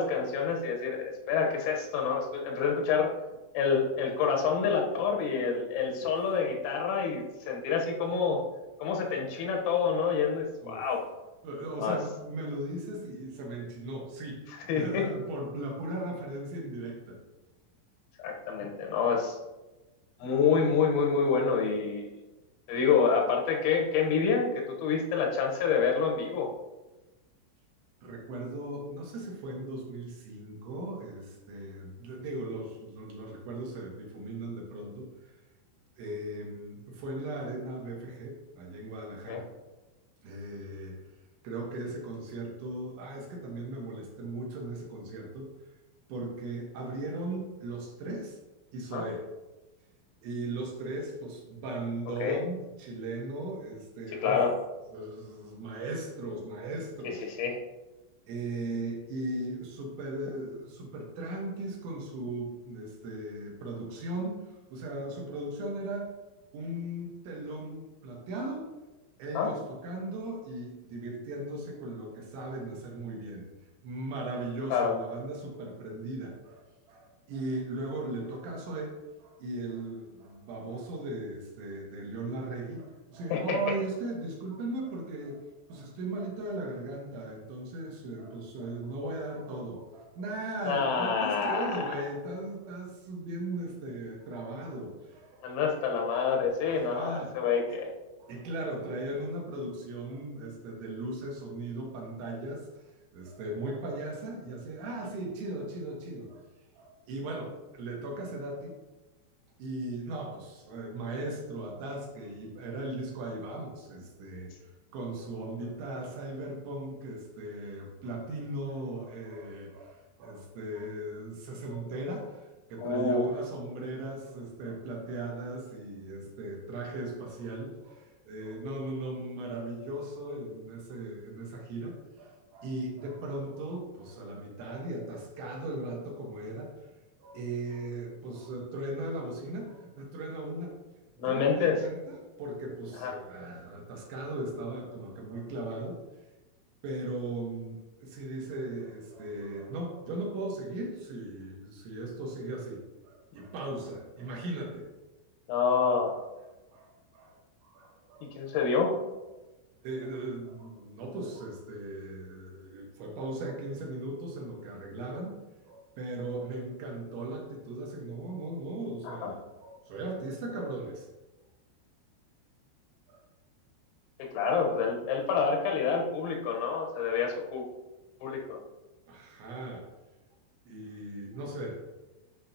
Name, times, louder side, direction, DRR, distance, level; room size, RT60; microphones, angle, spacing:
voice 1, 0.0-3.1 3.6-8.4 8.8-11.0 11.8-12.0 14.7-15.0 18.2-19.4 20.2-22.1 22.7-26.5 39.3-39.4 48.9-49.0 52.2-52.4 54.2-54.5 57.2-57.6 69.4-69.5 74.7-74.9 83.3-83.6 90.6-91.9 95.4-97.9 122.8-123.2 141.2-141.8 143.0-143.1 155.5-156.2 158.4-159.0 169.1-169.3 174.3-177.7 178.2-178.6, left 5 dB, 85° left, 1 dB, 3.9 m, -27 dB
voice 2, 10.6-11.0 11.4-17.2 28.0-35.3 36.0-39.5 40.2-41.0 41.4-45.5 46.1-48.4 48.7-49.3 50.2-54.4 54.9-57.3 58.3-66.1 66.5-68.7 69.2-73.5 73.8-85.4 85.7-95.4 96.6-97.4 97.7-97.8 98.2-106.5 106.8-108.7 109.6-136.7 137.2-140.8 141.2-146.0 146.8-152.8 153.0-154.9 156.7-158.6 159.8-165.4 165.7-171.1 173.1-173.2 179.1-179.9 180.7-181.9, right 2 dB, 70° right, -2 dB, 3.5 m, -38 dB
10.5 x 6.1 x 2.9 m, 1.1 s
omnidirectional pair, 5.9 m